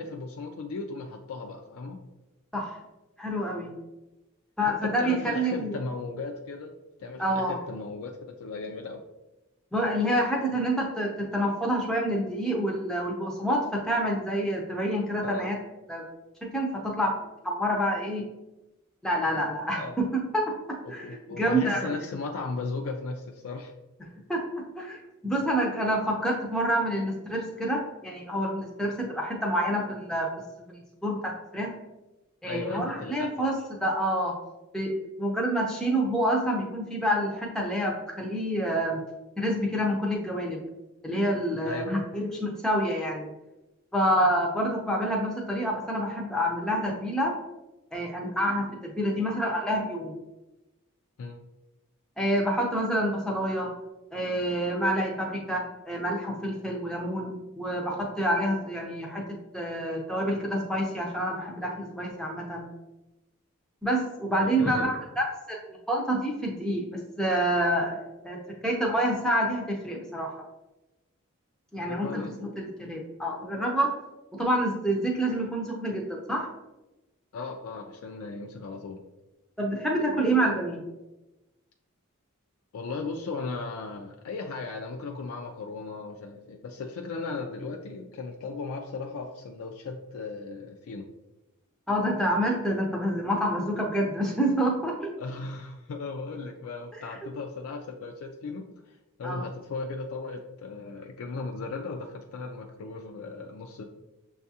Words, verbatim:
في البقسماط دي وتقومي حطها بقى، فاهمه؟ صح، حلو قوي. ف... عارفه فده بتعمل في بيخلي الاخر ال- تموجات كده، بتعمل في الاخر اه تموجات كده بتبقى جميله قوي. اللي هي حته ان انت ت- تنفضها شويه من الدقيق وال- والبقسماط، فتعمل زي تبين كده اه تنايات تشيكن، فتطلع محمره بقى ايه. لا لا لا لا. اه. و- و- جامده وبحس قوي. نفسي مطعم بازوكا في نفسي بصراحه. بص، انا انا فكرت في مره اعمل الستريبس كده، يعني هو الستريبس بتبقى حته معينه في ال- في الس- في الصدور بتاعت الفراخ. إيه، ايوه بقول ليه بتبقى. الفص ده اه ب- بمجرد ما تشيله هو اصلا بيكون فيه بقى الحته اللي هي بتخليه آه، كريسبي كده من كل الجوانب، اللي هي ال- ايوه مش متساويه يعني. فبرضه بعملها بنفس الطريقه، بس انا بحب اعمل لها تتبيله. آه، انقعها في التتبيله دي مثلا قبلها بيوم. مم. آه، بحط مثلا بصلايه، آه، معلقه بابريكا، آه، ملح وفلفل وليمون، وبحط عليها ز- يعني حته آه، توابل كده سبايسي، عشان انا بحب الاكل سبايسي عامه. بس وبعدين بقى بعمل ايوه. نفس الخلطه دي في الدقيق، بس آه، تركية الميه الساعه دي هتفرق بصراحه، يعني ممكن جربي. تظبط الكلام. اه هجربها. وطبعا الز- الزيت لازم يكون سخن جدا، صح؟ اه اه عشان يمسك على طول. طب بتحب تاكل ايه مع البانيه؟ والله بصوا انا اي حاجه يعني ممكن اكل معاه مكرونه مش عارف ايه، بس الفكره ان انا دلوقتي كان طالبه معاه بصراحه في سندوتشات آه، فينو. اه ده انت عملت، ده انت بز- مطعم بازوكا بجد مش هزار. بقول لك بقى حطيتها بصراحه في سندوتشات فينو. قمت اه حاطط فوقها كده طبقه آه، جبنه موتزاريلا ودخلتها الميكرويف آه، نص.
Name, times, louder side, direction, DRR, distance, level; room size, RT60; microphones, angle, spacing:
voice 1, 0.0-2.0 4.7-6.7 7.0-9.0 15.2-15.5 19.8-20.0 20.8-23.7 32.5-33.5 41.7-41.9 51.2-51.4 64.4-64.9 71.7-72.3 77.3-79.0 82.7-91.1 95.2-103.9, left 3 dB, 70° left, 3 dB, 0.3 m, -36 dB
voice 2, 3.2-3.7 4.6-5.8 7.2-7.6 9.7-15.6 15.9-16.0 16.4-17.1 17.4-18.3 19.0-21.9 24.3-30.3 30.6-31.7 32.4-34.4 34.7-39.0 39.4-40.6 41.0-43.3 43.9-47.3 47.9-50.1 52.2-53.7 54.1-59.3 59.5-62.7 63.8-70.3 71.7-73.9 74.3-76.5 79.6-80.8 91.9-95.0 99.2-99.4, equal, ahead, -1 dB, 0.4 m, -28 dB
6.2 x 2.3 x 2.7 m, 1.0 s
head